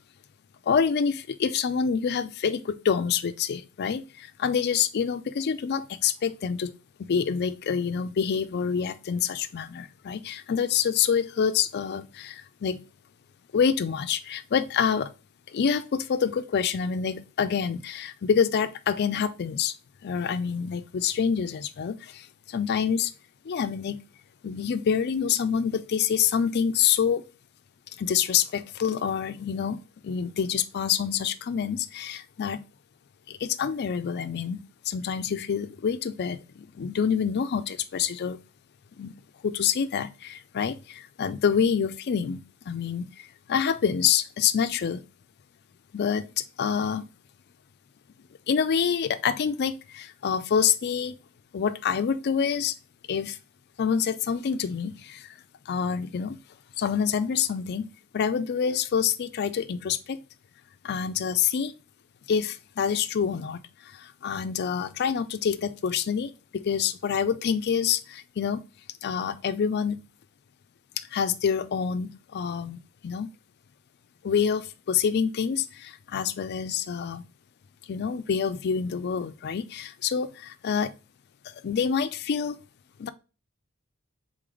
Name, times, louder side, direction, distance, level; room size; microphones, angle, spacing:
voice 1, 0.7-6.7 7.0-12.8 13.5-15.1 15.5-19.7 20.0-23.1 23.5-24.0 24.4-27.2 28.0-32.6 33.3-38.4 39.0-39.2 39.4-45.0 45.9-47.0 48.5-51.1 51.5-52.7 53.1-53.4 53.8-55.3 55.7-56.4 56.8-57.9 58.1-60.2 60.8-61.7 62.3-63.6 63.9-68.6 69.0-70.0 71.1-73.3 74.2-77.2 77.9-80.9 81.6-82.6 83.0-83.1, left 7 dB, 50° left, 0.3 m, -27 dB
3.9 x 3.7 x 3.2 m
head